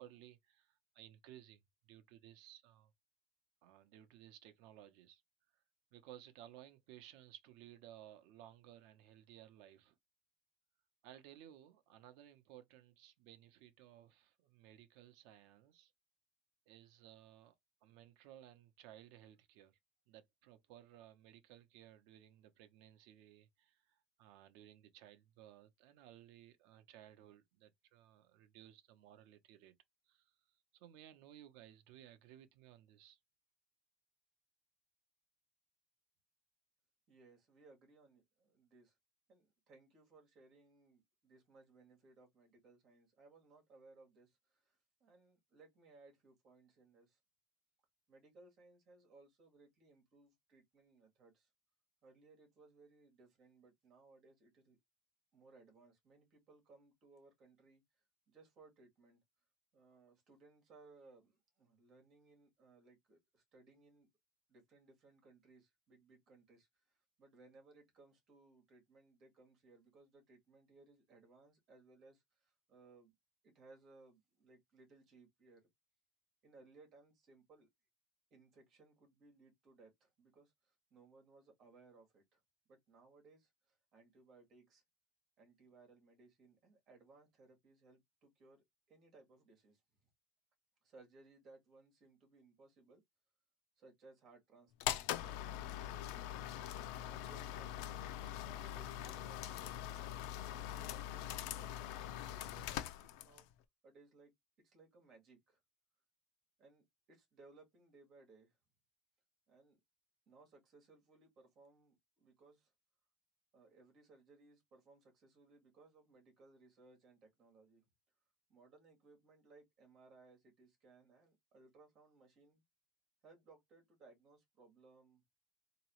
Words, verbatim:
properly uh, increasing due to this uh, uh, due to these technologies, because it allowing patients to lead a longer and healthier life. I'll tell you another important benefit of medical science is uh, mental and child health care. That proper uh, medical care during the pregnancy, uh, during the childbirth and early uh, childhood, that uh, reduce the mortality rate. So may I know you guys, do you agree with me on this? Yes, we agree on uh, this. And thank you for sharing this much benefit of medical science. I was not aware of this. And let me add few points in this. Medical science has also greatly improved treatment methods. Earlier it was very different, but nowadays it is more advanced. Many people come to our country just for treatment. Uh, students are uh, learning in uh, like uh, studying in different different countries, big big countries. But whenever it comes to treatment, they comes here because the treatment here is advanced as well as uh, it has a like little cheap here. In earlier times, simple infection could be lead to death because no one was aware of it. But nowadays, antibiotics, antiviral medicine, and advanced therapies help to cure any type of disease. Surgery that once seemed to be impossible, such as heart transplant, but it's like it's like a magic, and it's developing day by day. And now successfully perform because uh, every surgery is performed successfully because of medical research and technology. Modern equipment like M R I, C T scan, and ultrasound machine help doctor to diagnose problem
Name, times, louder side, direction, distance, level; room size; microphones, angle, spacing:
voice 1, 0.0-2.9 3.6-5.2 5.5-5.6 5.9-10.0 11.0-15.9 16.7-17.5 17.8-19.8 20.1-29.7 30.1-33.2, right 12 dB, 65° right, 0.8 m, -59 dB
voice 2, 37.1-39.0 39.3-47.2 48.1-51.5 52.0-54.8 55.3-57.8 58.3-59.2 59.7-64.1 64.5-66.7 67.2-73.1 73.4-75.6 76.4-77.7 78.3-82.4 82.7-84.8 85.4-90.1 90.8-93.0 93.8-96.3 97.1-99.9 100.5-103.5 103.8-104.3 104.6-105.6 106.6-108.6 109.5-109.8 110.3-112.7 113.5-117.8 118.5-122.6 123.2-125.2, right 3 dB, 35° right, 1.9 m, -64 dB
sound 1, 94.8-103.5, left 11 dB, 70° left, 0.5 m, -43 dB
4.0 x 2.9 x 3.0 m
cardioid pair, 175°, 0 cm